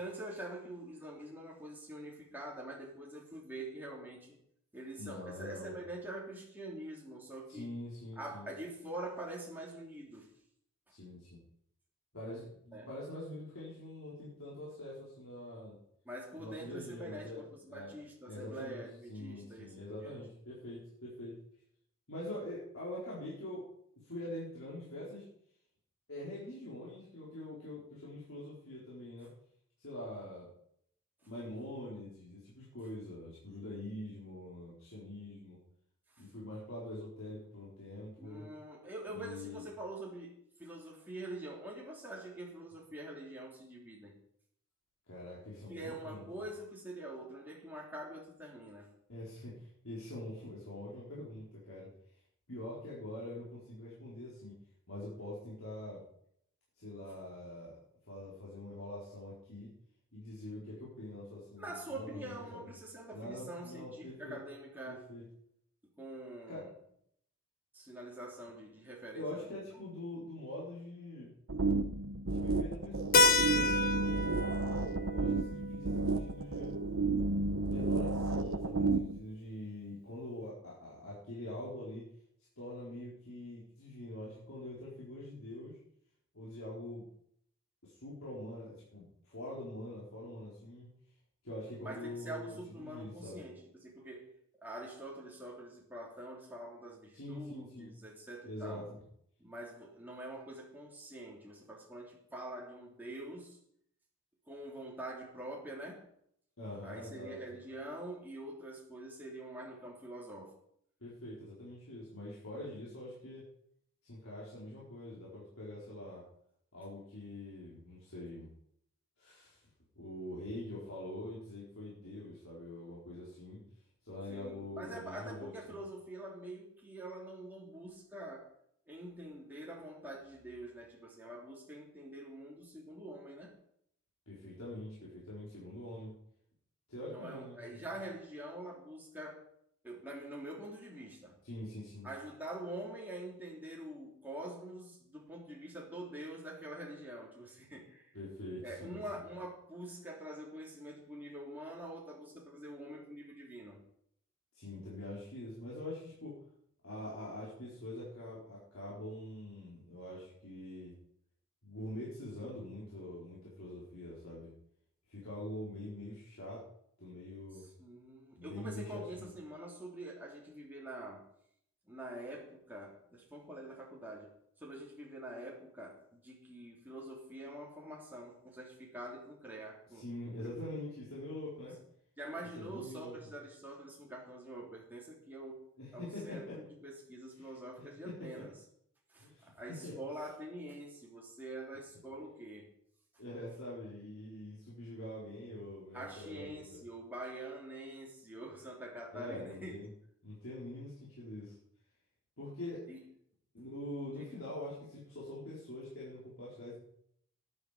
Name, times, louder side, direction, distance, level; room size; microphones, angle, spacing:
voice 1, 0.0-4.4 4.7-7.8 8.1-10.3 12.7-12.9 16.0-20.2 36.2-36.3 38.2-44.2 45.7-48.9 61.6-65.1 66.0-66.7 67.7-69.8 91.8-94.3 94.6-98.9 99.4-103.6 104.5-106.1 106.8-110.5 124.3-128.5 128.9-133.5 137.1-139.4 139.8-141.4 142.0-148.1 148.6-153.8 167.5-171.2 171.8-180.5 181.7-181.8 182.2-185.7 185.9-188.5 189.1-192.7 195.9-199.8 202.9-203.1 203.6-203.7 204.1-204.5, right 1 dB, 10° right, 3.4 m, -46 dB
voice 2, 5.0-5.8 7.5-8.5 10.9-11.4 12.1-15.8 16.4-17.9 18.3-18.8 19.1-21.3 22.1-23.7 24.1-25.2 26.1-29.3 29.8-30.5 31.3-35.6 36.2-38.5 39.1-39.6 45.1-46.2 49.1-51.9 52.5-54.5 54.9-56.0 56.8-57.8 58.0-59.7 60.1-62.7 63.1-64.4 64.9-65.2 66.5-66.6 69.1-71.3 72.3-74.4 74.7-76.7 77.7-82.0 82.6-85.8 86.3-87.0 87.8-90.9 91.4-93.4 97.1-97.9 98.4-99.0 106.6-107.3 111.0-113.4 114.0-116.2 116.7-118.5 119.2-119.6 120.0-123.6 124.0-125.8 134.3-136.1 136.9-137.9 141.4-142.1 148.1-149.0 154.5-156.3 156.8-160.9 161.6-164.5 165.1-166.6 167.0-167.6 168.4-169.3 179.9-181.7 182.6-183.1 185.8-186.6 188.0-188.4 189.2-189.5 189.8-189.9 193.2-196.8 199.1-199.9 200.2-201.5 202.4-202.8 203.5-206.8, left 1 dB, 70° left, 4.4 m, -44 dB
sound 1, 71.5-79.2, right 3 dB, 65° right, 1.0 m, -32 dB
Keyboard (musical), 73.1-77.6, left 3 dB, 40° left, 1.0 m, -31 dB
14.0 x 11.0 x 5.1 m
head